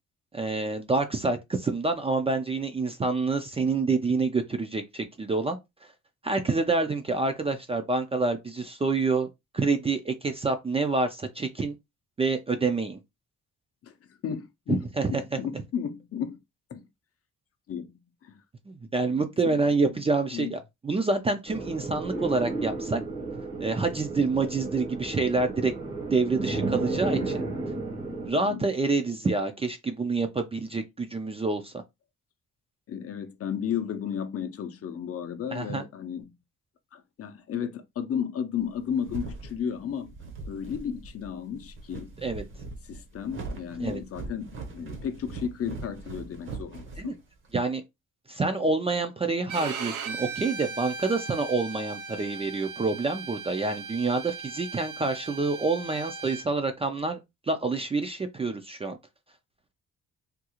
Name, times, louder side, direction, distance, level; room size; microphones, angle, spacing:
voice 1, 0.3-5.6 6.2-9.3 9.5-11.7 12.2-13.0 14.7-15.1 18.7-23.0 23.6-25.7 26.1-27.4 28.3-31.7 35.5-35.8 42.2-42.4 43.8-44.0 47.0-47.1 47.5-47.8 48.3-57.2 57.5-59.0, right 3 dB, 20° right, 0.3 m, -27 dB
voice 2, 13.8-16.4 16.7-16.9 17.7-18.4 19.1-19.9 20.3-20.5 28.3-28.6 32.9-36.4 36.9-40.1 40.5-42.1 42.8-47.2, left 8 dB, 50° left, 0.5 m, -34 dB
sound 1, 21.5-28.3, right 3 dB, 70° right, 1.5 m, -33 dB
sound 2, 38.6-47.6, right 3 dB, 40° right, 0.8 m, -41 dB
Bowed string instrument, 49.5-56.5, right 4 dB, 90° right, 0.7 m, -38 dB
3.6 x 2.3 x 2.8 m
wide cardioid pair, 155°, 30 cm